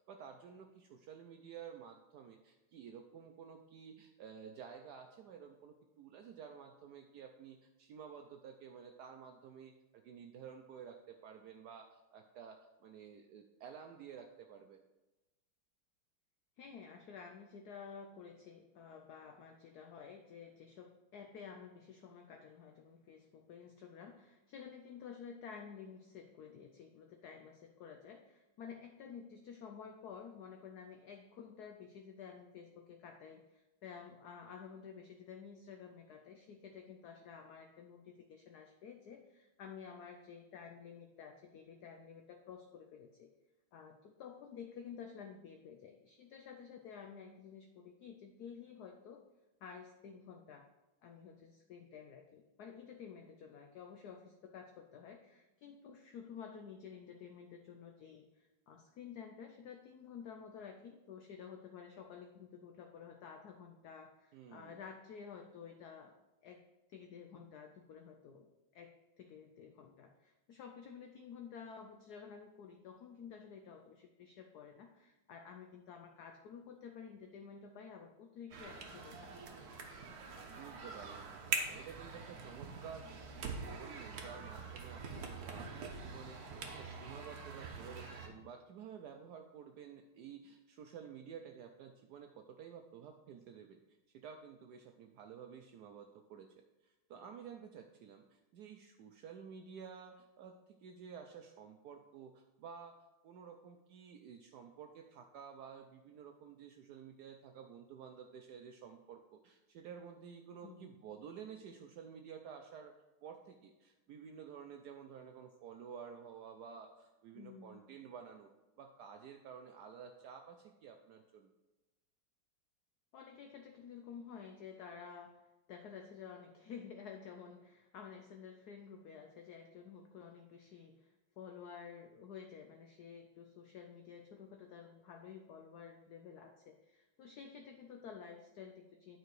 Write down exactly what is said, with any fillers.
বা তার জন্য কি সোশ্যাল মিডিয়ার মাধ্যমে কি এরকম কোনো কি অ্যা জায়গা আছে বা এরকম কোনো কি টুল আছে যার মাধ্যমে কি আপনি সীমাবদ্ধতাকে মানে তার মাধ্যমেই আরকি নির্ধারণ করে রাখতে পারবেন বা একটা মানে এ অ্যালার্ম দিয়ে রাখতে পারবেন? হ্যাঁ, হ্যাঁ, আসলে আমি যেটা করেছি আ বা আমার যেটা হয় যে, যেসব অ্যাপে আমার বেশি সময় কাটানো হয় যেমন Facebook বা Instagram সেখানে কিন্তু আসলে টাইম লিমিট সেট করে দিয়েছি। এগুলোতে টাইমার সেট করা যায়। মানে একটা নির্দিষ্ট সময় পর মনে করেন আমি এক ঘন্টার বেশি যদি আমি Facebook এ কাটাই বা আ আধা ঘন্টার বেশি যদি আমি Instagram এ কাটাই সেক্ষেত্রে কিন্তু আসলে আমার একটা নোটিফিকেশন আসবে যে, আমি আমার যে টাইম লিমিটটা আছে ডেইলি টাইম লিমিটটা ক্রস করে ফেলেছি। আ তো তখন দেখলে কিন্তু আসলে আমি বের হয়ে যাই। সেটার সাথে, সাথে আমি আরেকটা জিনিস করি কি যে ডেইলি হয়তো হাইয়েস্ট তিন ঘন্টা আমি হচ্ছে যে স্ক্রিন টাইম রাখি। মানে এন্টারটেইনমেন্ট এর জন্য আরকি। অবশ্যই অফিসে তো কাজ করতে হয়। কিন্তু শুধুমাত্র নিজের এন্টারটেইনমেন্ট এর জন্য যেই আ স্ক্রিন টাইমটা সেটা তিন ঘন্টার মতো রাখি। তো সেটা হতে পারে সকালে ঘুম থেকে উঠার পরে হয়তো আধা ঘন্টা, আ হুম। রাত্রে হয়তো এটা এক থেকে দেড় ঘন্টা, দুপুরে হয়তো এক থেকে দেড় ঘন্টা। তো সবকিছু মিলে তিন ঘন্টা হচ্ছে যখন আমি করি, তখন কিন্তু আসলে এটা অত বেশি প্রেশার পড়ে না। আর আমি কিন্তু আমার কাজগুলোও করতে পারি, entertainment ও পাই, আবার অতিরিক্ত অ্যাক্টিভিটিও থাকি না। বুঝতে পারলাম। এটা কিন্তু একটা চমৎকার আপনি বললেন, যার মাধ্যমে আপনি আপনার জীবনে একটা সীমাবদ্ধতা ধরে রেখেছেন বা কিভাবে ব্যবহার করবেন এই সোশ্যাল মিডিয়াটাকে আপনার জীবনে কতটাই বা প্রভাব ফেলতে দেবেন, সেটাও কিন্তু বেশ আপনি ভালোভাবেই সীমাবদ্ধ করেছেন। তো আমি জানতে চাচ্ছিলাম যে এই সোশ্যাল মিডিয়া আ থেকে যে আসা সম্পর্ক বা কোনো রকম কি এই সম্পর্কে থাকা বা বিভিন্ন রকম যে সোশ্যাল মিডিয়ায় থাকা বন্ধু-বান্ধবদের সাথে যে সম্পর্ক সেটার মধ্যে কি কোনো হুম। কি বদল এনেছে সোশ্যাল মিডিয়াটা আসার পর থেকে? বিভিন্ন ধরনের যেমন ধরেন এখন ফলোয়ার হওয়া বা বিভিন্ন হুম। কনটেন্ট বানানো বা কাজের কারণে আলাদা চাপ আছে কি আপনার জন্য? অনেকের ক্ষেত্রে কিন্তু এরকম হয় যে তারা দেখা যাচ্ছে যে অনেকে যেমন আমাদের এক্সটেন্ডেড ফ্রেন্ড গ্রুপে আছে যে একজন হুট করে অনেক বেশি ফলোয়ার হয়ে যায়। মানে সে একটু সোশ্যাল মিডিয়ায় ছোটখাটো তার ভালোই ফলোয়ার লেভেল আছে। তো সেই ক্ষেত্রে কিন্তু তার লাইফস্টাইলটা একটু চেঞ্জ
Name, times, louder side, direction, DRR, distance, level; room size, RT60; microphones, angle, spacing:
voice 1, 0.1-14.8 64.3-64.8 80.5-86.5 86.8-93.8 94.1-96.5 96.8-112.9 113.2-118.5 118.8-121.5, right 7 dB, 80° right, 4 dB, 0.9 m, -52 dB
voice 2, 16.6-43.3 43.7-49.2 49.6-50.7 51.0-66.6 66.9-79.6 110.6-110.9 117.3-117.8 123.1-125.4 125.7-139.2, left 6 dB, 70° left, 4 dB, 0.9 m, -52 dB
sound 1, 78.5-88.3, right 4 dB, 55° right, 1.3 m, -44 dB
9.3 x 4.9 x 4.7 m, 1.0 s
omnidirectional pair, 2.3 m